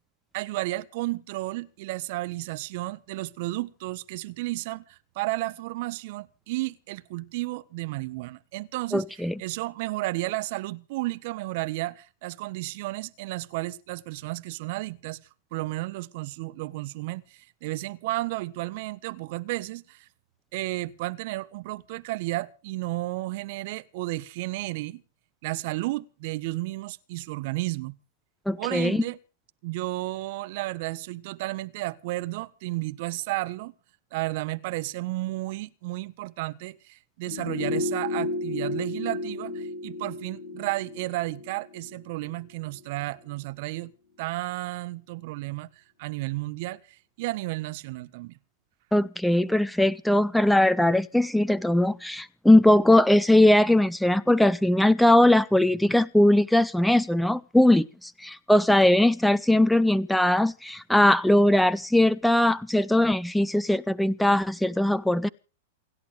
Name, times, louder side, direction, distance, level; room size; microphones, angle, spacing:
voice 1, 0.3-15.2 15.5-20.1 20.5-25.0 25.4-27.9 28.6-29.2 29.6-33.7 34.1-43.9 44.2-45.7 46.0-48.3, right 19 dB, 55° right, 1.2 m, -32 dB
voice 2, 8.9-9.3 28.5-29.0 48.9-65.3, left 1 dB, 5° left, 0.7 m, -20 dB
sound 1, 37.3-42.4 42.7-42.8, left 3 dB, 65° left, 4.5 m, -33 dB
29.0 x 11.0 x 3.4 m
hypercardioid pair, 110°, 0 cm